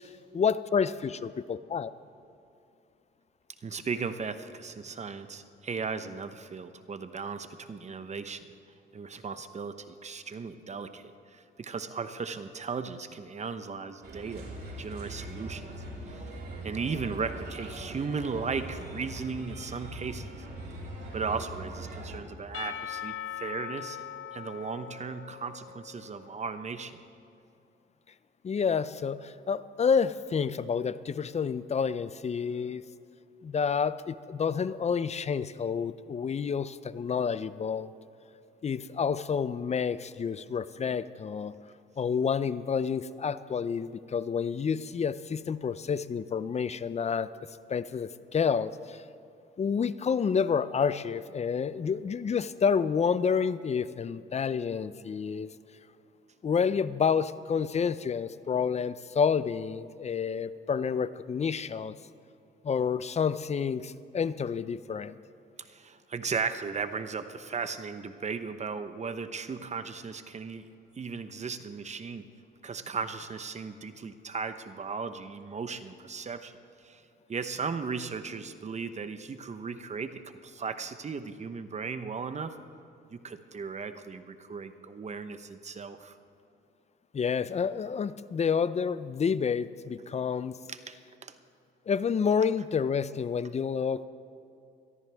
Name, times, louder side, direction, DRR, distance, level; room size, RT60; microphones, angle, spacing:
voice 1, 0.0-1.9 28.4-32.8 33.4-37.9 38.6-41.5 42.0-47.3 47.7-49.0 49.6-55.5 56.4-62.0 62.6-65.1 87.1-90.6 91.9-94.0, left 6 dB, 35° left, 15 dB, 0.5 m, -29 dB
voice 2, 3.6-8.5 8.9-14.5 14.8-15.6 16.1-16.2 16.6-20.4 21.1-24.0 24.3-27.0 65.6-70.7 71.0-72.3 72.6-76.5 76.8-77.0 77.3-82.5 83.1-86.2 90.7-91.4, right 5 dB, 35° right, 10 dB, 1.0 m, -36 dB
Bird, 14.0-22.2, right 1 dB, 55° right, 3.9 m, -41 dB
Percussion / Church bell, 22.5-26.5, left 11 dB, 85° left, 0.8 m, -41 dB
22.0 x 14.0 x 3.5 m, 2.6 s
cardioid pair, 90°, 20 cm